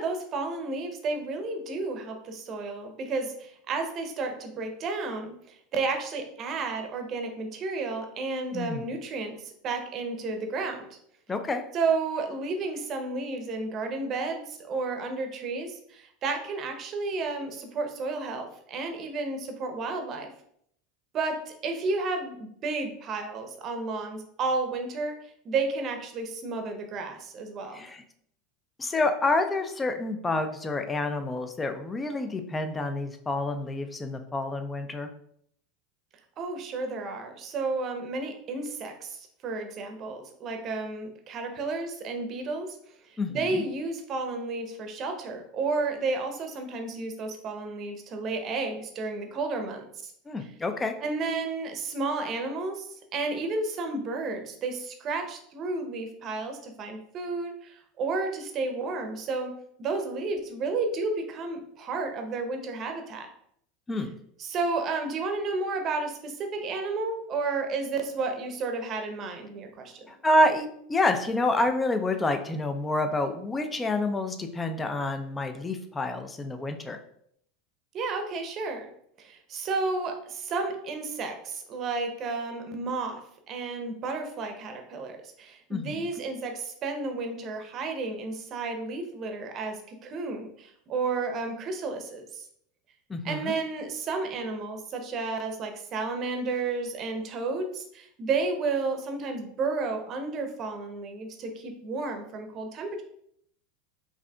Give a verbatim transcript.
Those fallen leaves, they really do help the soil because as they start to break down, they actually add organic material and um, Mm. nutrients back into the ground. Okay. So, leaving some leaves in garden beds or under trees, that can actually um, support soil health and even support wildlife. But if you have big piles on lawns all winter, they can actually smother the grass as well. So, are there certain bugs or animals that really depend on these fallen leaves in the fall and winter? Oh, sure there are. So um, many insects, for examples, like um, caterpillars and beetles, they Hmm. use fallen leaves for shelter, or they also sometimes use those fallen leaves to lay eggs during the colder months. Hmm. Okay. And then small animals and even some birds, they scratch through leaf piles to find food or to stay warm. So those leaves really do become part of their winter habitat. Hmm. So, um, do you want to know more about a specific animal, or is this what you sort of had in mind in your question? Uh, y- yes, you know, I really would like to know more about which animals depend on my leaf piles in the winter. Yeah, okay, sure. So, some insects like um, moth and butterfly caterpillars, these Hmm. insects spend the winter hiding inside leaf litter as cocoon or um, chrysalises. And Hmm. then some animals, such as like salamanders and toads, they will sometimes burrow under fallen leaves to keep warm from cold temperatures.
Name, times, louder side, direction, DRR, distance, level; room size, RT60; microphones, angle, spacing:
voice 1, 0.0-10.9 11.7-20.3 21.1-27.9 36.4-42.7 43.0-50.1 51.0-59.5 59.8-63.3 64.4-70.1 77.9-78.9 79.2-83.2 83.5-92.5 93.2-103.0, right 3 dB, 45° right, 5 dB, 0.7 m, -32 dB
voice 2, 8.5-8.8 11.3-11.6 27.7-28.0 28.8-35.1 43.2-43.6 50.3-50.9 63.9-64.1 70.1-77.0 85.7-86.1 93.1-93.5, left 2 dB, 20° left, 7 dB, 0.5 m, -28 dB
4.7 x 2.7 x 2.3 m, 0.69 s
hypercardioid pair, 90°, 0 cm